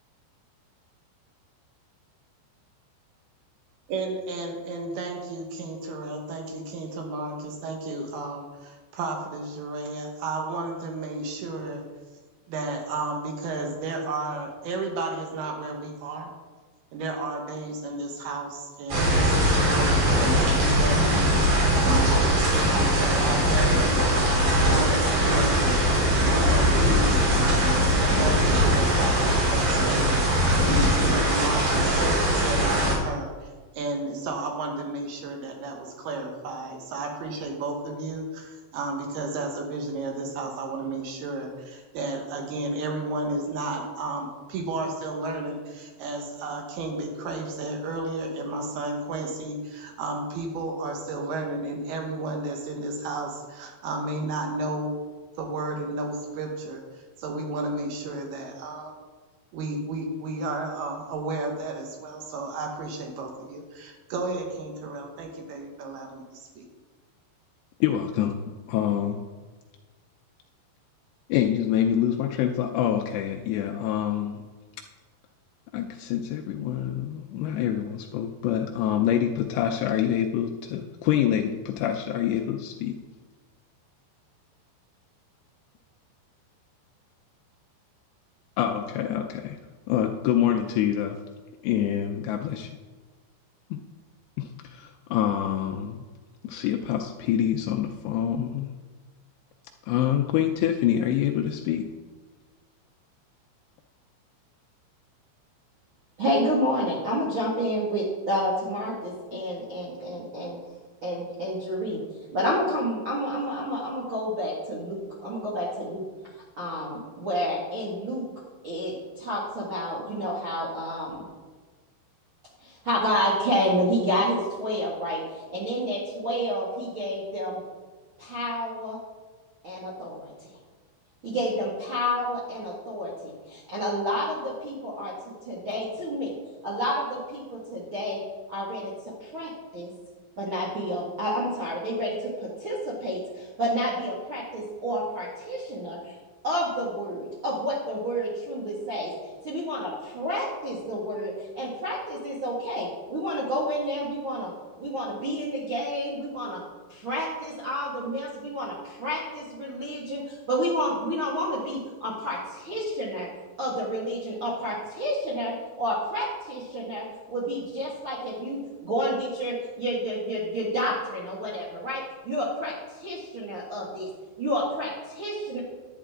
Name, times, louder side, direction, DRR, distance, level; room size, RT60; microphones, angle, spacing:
voice 1, 3.9-11.8 12.5-16.3 16.9-54.9 55.4-56.8 57.2-58.9 59.5-66.7, right 2 dB, 70° right, 3 dB, 2.7 m, -32 dB
sound 1, 18.9-33.0, equal, 45° right, 3.3 m, -21 dB
voice 2, 67.8-68.4 68.7-69.2 71.3-74.4 75.7-83.0 88.6-89.6 89.9-91.2 91.6-92.7 94.4-96.1 96.4-98.7 99.9-101.9, left 10 dB, 85° left, 3 dB, 2.4 m, -26 dB
voice 3, 106.2-110.6 111.0-112.0 112.3-116.0 116.6-118.3 118.6-121.3 122.6-127.6 128.2-129.0 129.6-130.5 131.2-135.1 135.4-136.3 136.6-138.2 138.5-138.9 139.2-139.9 140.4-146.1 146.4-149.1 149.4-154.5 154.8-156.6 156.9-163.3 163.6-174.1 174.4-175.6, equal, 90° right, -5 dB, 1.1 m, -29 dB
11.0 x 9.2 x 3.6 m, 1.4 s
omnidirectional pair, 5.5 m